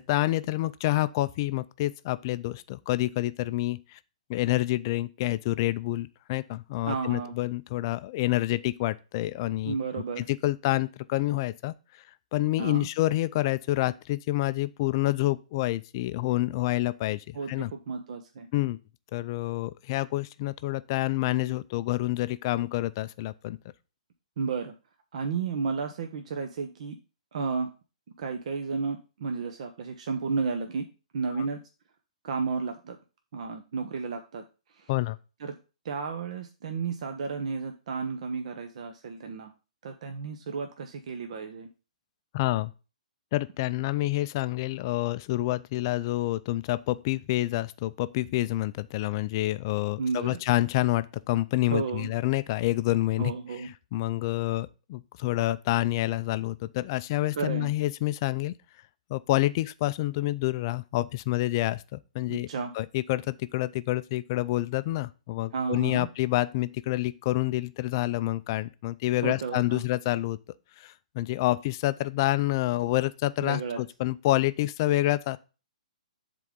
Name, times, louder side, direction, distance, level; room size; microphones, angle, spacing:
voice 1, 0.0-4.0 4.3-9.8 10.2-11.7 12.3-17.7 18.5-18.8 19.1-23.6 31.4-31.5 34.9-35.2 42.3-42.7 43.3-53.3 53.9-58.5 59.1-62.5 62.7-70.4 70.8-75.4, left 17 dB, 35° left, 0.3 m, -28 dB
voice 2, 6.8-7.4 9.6-10.2 12.6-12.9 17.3-18.5 24.4-24.7 25.1-27.0 27.3-27.7 28.2-30.9 31.1-31.6 32.2-33.0 33.3-34.4 34.7-34.9 35.4-35.5 35.8-39.5 39.8-41.7 50.0-50.4 51.7-52.1 53.2-53.7 57.4-57.7 62.3-62.7 65.5-66.1 69.2-69.8 73.4-73.8, right 5 dB, 55° right, 0.8 m, -32 dB
11.0 x 3.8 x 3.6 m
hypercardioid pair, 155°, 4 cm